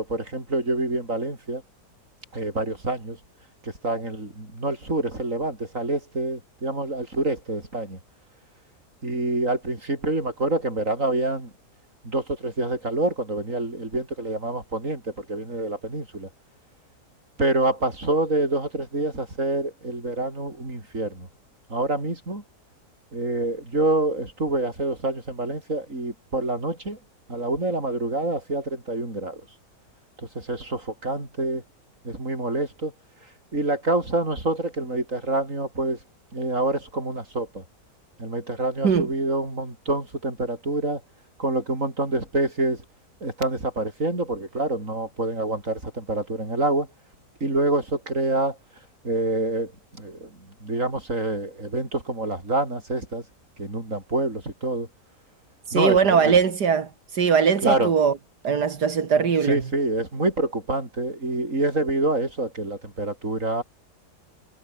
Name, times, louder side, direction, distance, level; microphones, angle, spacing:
voice 1, 0.0-1.6 2.3-3.2 3.6-8.0 9.0-11.5 12.0-16.3 17.4-21.3 21.7-22.4 23.1-27.0 27.3-29.4 30.4-31.6 32.0-32.9 33.5-36.0 36.3-37.6 38.2-41.0 41.4-42.8 43.2-46.9 47.4-48.6 49.0-50.3 50.6-53.2 53.6-54.9 55.7-56.3 57.6-57.9 59.5-63.6, right 2 dB, 50° right, 6.9 m, -26 dB
voice 2, 55.7-58.2 58.4-59.6, right 6 dB, 80° right, 2.5 m, -21 dB
omnidirectional pair, 1.7 m